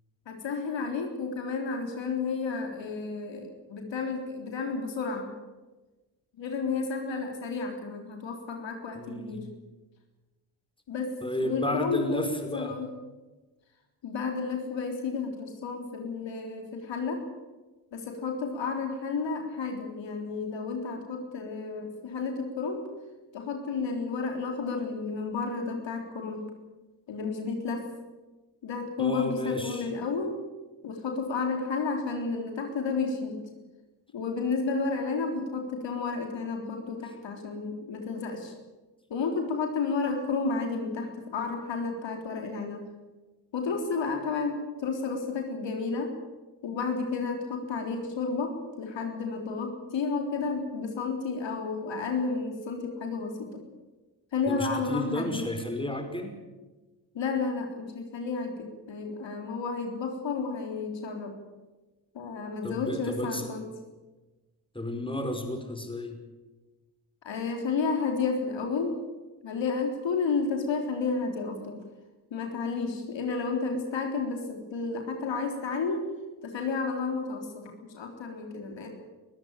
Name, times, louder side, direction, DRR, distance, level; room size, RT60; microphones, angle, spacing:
voice 1, 0.3-5.3 6.4-9.4 10.9-12.9 14.0-17.2 17.9-22.9 23.3-26.5 27.1-27.9 28.6-30.4 30.8-33.4 34.1-38.5 39.1-42.8 43.5-46.1 46.6-53.6 54.3-55.5 57.1-61.4 62.1-63.6 67.2-69.0 69.4-71.8 72.3-76.1 76.4-78.9, left 4 dB, 70° left, 3 dB, 3.7 m, -31 dB
voice 2, 9.0-9.4 11.2-12.7 29.0-29.9 54.5-56.3 62.6-63.5 64.7-66.2, left 1 dB, 10° left, 5 dB, 5.3 m, -32 dB
23.0 x 14.5 x 9.0 m, 1.2 s
supercardioid pair, 45°, 47 cm